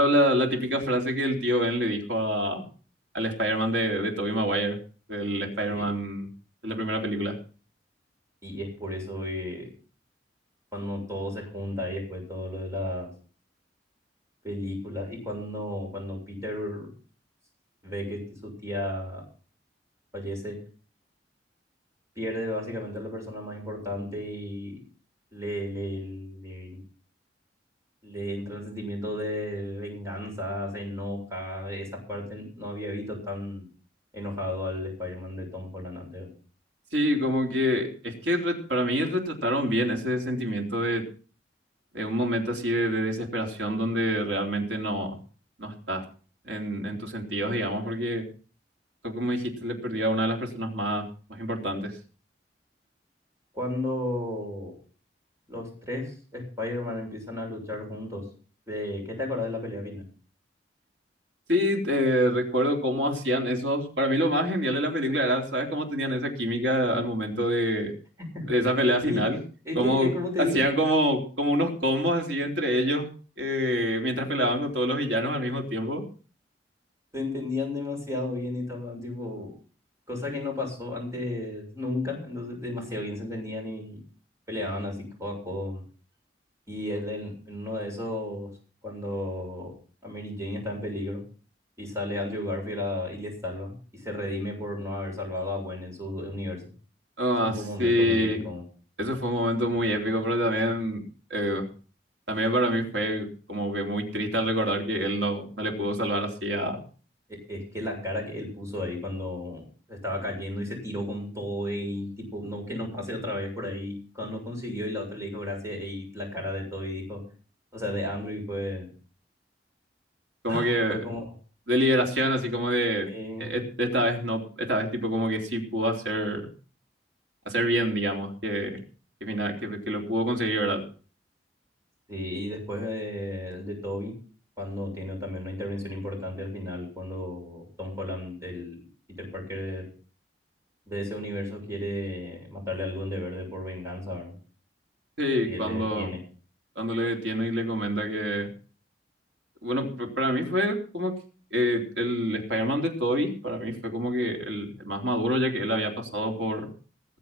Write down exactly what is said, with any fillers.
La, la típica frase que el tío Ben le dijo a, al Spider-Man de, de Tobey Maguire, del Sí. Spider-Man de la primera película. Y es por eso que cuando todo se junta y después todo lo de las películas y cuando, cuando Peter ve que su tía fallece, pierde básicamente a la persona más importante y le, le, le, le entra el sentimiento de venganza, se enoja. Esa parte no había visto tan enojado al Spider-Man de Tom Holland antes. Sí, como que es que re- para mí retrataron bien ese sentimiento de, de un momento así de, de desesperación donde realmente no, no estás en, en tus sentidos, digamos, porque tú, como dijiste, le perdió a una de las personas más, más importantes. Cuando los tres Spider-Man empiezan a luchar juntos, ¿de qué te acuerdas de la pelea final? Sí, te recuerdo cómo hacían esos. Para mí lo más genial de la película era, ¿sabes cómo tenían esa química al momento de, de esa pelea Sí, final? es que es como Como te hacían dije, como, como unos combos así entre ellos eh, mientras peleaban con todos los villanos al mismo tiempo. se entendían demasiado bien y estaban tipo, cosa que no pasó antes nunca, entonces demasiado bien se entendían y peleaban así codo a codo. Y él en, en uno de esos, cuando a Mary Jane está en peligro y sale Andrew Garfield a- y le salva y se redime por no haber salvado a Gwen en su universo. Eso Ah, fue un momento muy sí. épico. Eso fue un momento muy épico, pero también, eh, también para mí fue como que muy triste al recordar que él no, no le pudo salvar así a... Es es que la cara que él puso ahí cuando estaba cayendo y se tiró con todo y tipo, no, que no pase otra vez por ahí. Cuando consiguió y la otra le dijo gracias y la cara de todo y dijo, o sea, de Andrew fue, Como fue que como, de liberación, así como de, eh, eh, esta vez no, esta vez tipo como que sí pudo hacer, hacer bien, digamos, que, que, final, que, que lo pudo conseguir, ¿verdad? y después de, de Toby, cuando tiene también una intervención importante al final, cuando Tom Holland, el Peter Parker de ese universo, quiere matarle al Duende Verde por venganza, ¿verdad? Y Sí, él le cuando, detiene. cuando le detiene y le comenta que, bueno, p- para mí fue como que eh, el Spider-Man de Tobey, para mí fue como que el, el más maduro, ya que él había pasado por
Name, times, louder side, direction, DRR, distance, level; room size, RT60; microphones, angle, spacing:
voice 1, 0.0-2.6 3.1-4.8 5.1-6.3 6.6-7.4 36.9-41.0 41.9-45.1 45.6-46.0 46.5-48.2 49.0-51.9 61.5-67.9 68.5-69.4 69.8-70.1 70.4-73.1 73.4-76.0 97.2-98.4 99.0-101.0 101.3-101.7 102.3-106.8 120.4-121.0 121.7-123.1 123.4-126.5 127.5-128.8 129.2-130.8 145.2-146.1 146.8-148.5 149.6-151.1 151.5-156.7, equal, 85° right, 2 dB, 3.9 m, -26 dB
voice 2, 8.4-9.7 10.7-13.1 14.4-16.9 17.8-19.2 20.1-20.6 22.2-24.8 25.3-26.8 28.0-33.7 34.1-36.3 53.5-54.7 55.5-58.2 58.7-60.1 68.3-68.4 69.0-69.2 69.7-70.6 77.1-79.5 80.1-84.0 84.5-85.8 86.7-88.5 88.8-89.7 90.0-91.2 91.8-96.6 97.4-98.6 107.3-109.6 109.9-117.2 117.7-118.9 120.5-121.3 123.1-123.6 132.1-134.1 134.6-138.7 139.2-139.9 140.9-144.3 145.5-146.2, left 1 dB, 15° right, 1 dB, 7.1 m, -33 dB
19.5 x 7.9 x 6.0 m, 0.39 s
head